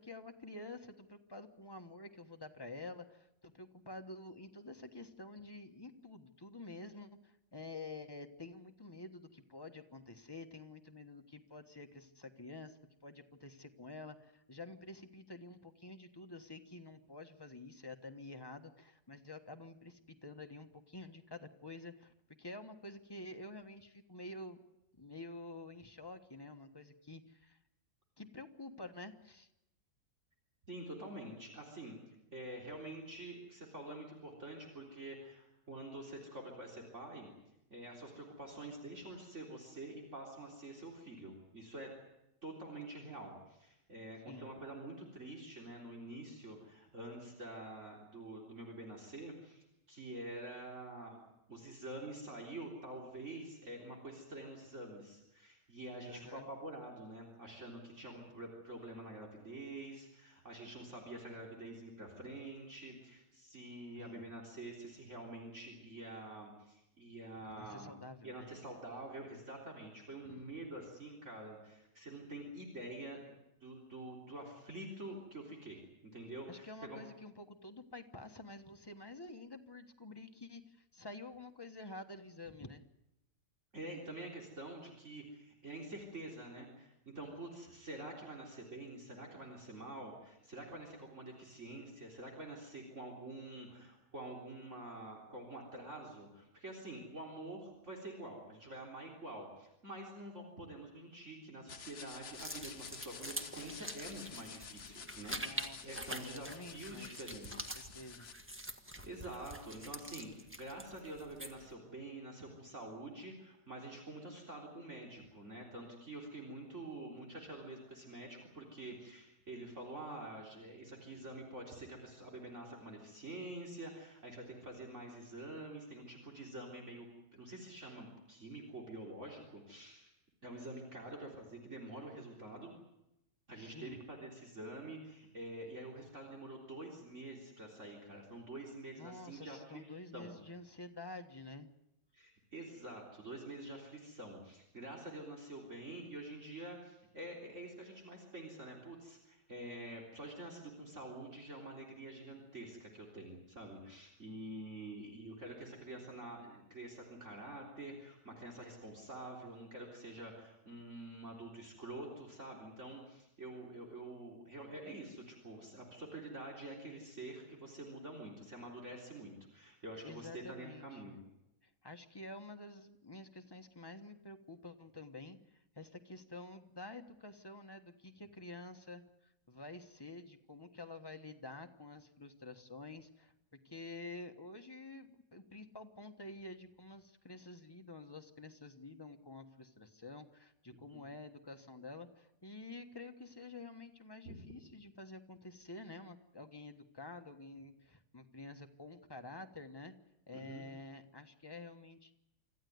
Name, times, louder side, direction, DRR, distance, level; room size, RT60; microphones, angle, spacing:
voice 1, 0.0-22.1 22.4-24.6 24.9-27.6 28.2-29.5 44.3-44.5 56.1-56.5 64.0-64.3 67.5-68.5 70.2-70.6 76.5-82.8 105.4-107.5 107.7-108.3 115.2-115.3 133.6-134.0 139.0-141.7 170.0-171.1 171.6-175.4 175.7-183.3 183.6-199.9 200.3-202.1, left 2 dB, 15° left, 6 dB, 1.2 m, -49 dB
voice 2, 30.7-32.0 32.3-37.3 37.7-41.9 42.4-67.9 68.2-77.0 83.7-107.5 109.0-130.1 130.4-132.7 133.5-140.3 142.1-171.2 190.9-191.0 194.2-194.4 200.3-200.7, right 1 dB, 45° right, 1 dB, 4.1 m, -47 dB
sound 1, 101.7-108.3, left 6 dB, 50° left, 1.3 m, -51 dB
sound 2, 102.3-111.7, right 1 dB, 10° right, 1.5 m, -46 dB
25.5 x 15.0 x 9.4 m, 0.87 s
omnidirectional pair, 1.7 m